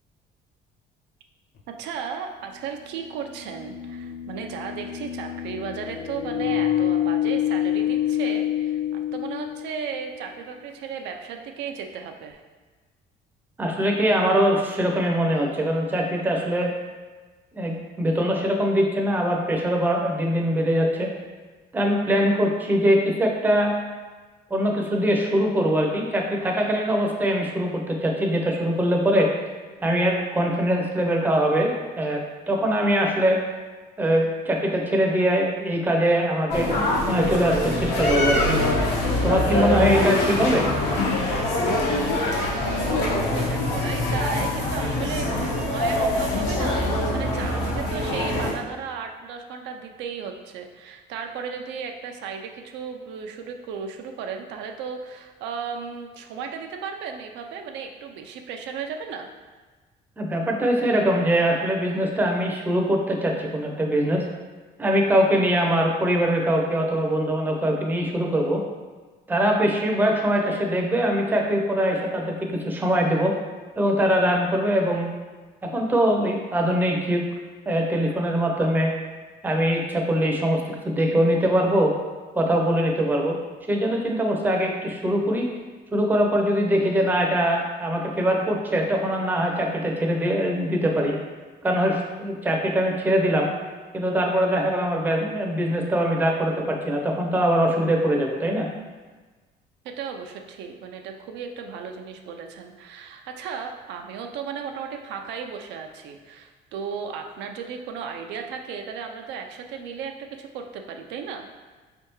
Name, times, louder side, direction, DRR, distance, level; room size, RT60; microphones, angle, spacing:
sound 1, 1.6-1.7 3.2-10.0, left 11 dB, 55° left, 0.5 m, -27 dB
voice 1, 1.8-8.8 9.1-12.4 42.5-59.3 99.8-111.5, right 6 dB, 85° right, 4 dB, 0.4 m, -35 dB
voice 2, 13.6-16.7 17.5-21.1 21.7-23.7 24.5-29.3 29.8-31.7 32.0-32.2 32.5-33.4 34.0-38.6 39.2-40.6 60.2-64.2 64.8-68.6 69.3-73.3 73.8-75.1 75.6-77.2 77.7-78.9 79.4-81.9 82.4-83.4 83.7-85.4 85.9-91.2 91.6-93.5 93.9-98.7, equal, 10° right, 0 dB, 0.5 m, -22 dB
sound 2, 36.5-48.5, left 1 dB, 75° left, 1.1 m, -24 dB
4.6 x 3.3 x 3.0 m, 1.3 s
cardioid pair, 140°, 18 cm